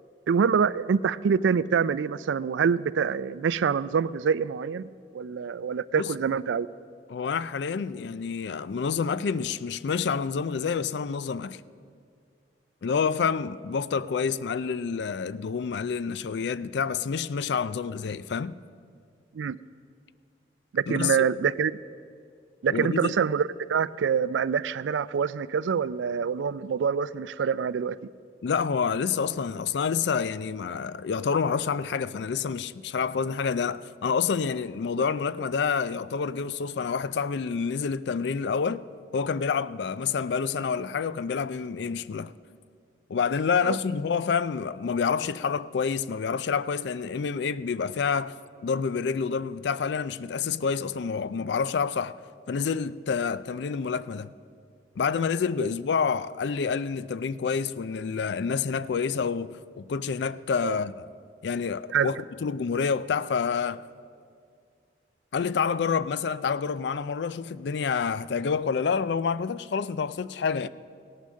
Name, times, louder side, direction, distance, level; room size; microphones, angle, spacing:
voice 1, 0.3-6.7 19.3-19.6 20.7-21.7 22.6-28.0 43.6-43.8 55.6-55.7 60.6-60.8 61.9-62.1, right 6 dB, 85° right, 0.4 m, -26 dB
voice 2, 7.1-11.6 12.8-18.5 20.9-21.2 22.7-23.1 28.4-38.8 39.1-42.3 43.1-48.4 48.6-52.2 52.5-54.3 55.0-61.1 61.4-63.8 65.3-70.7, left 6 dB, 70° left, 0.4 m, -28 dB
17.0 x 9.1 x 6.3 m
head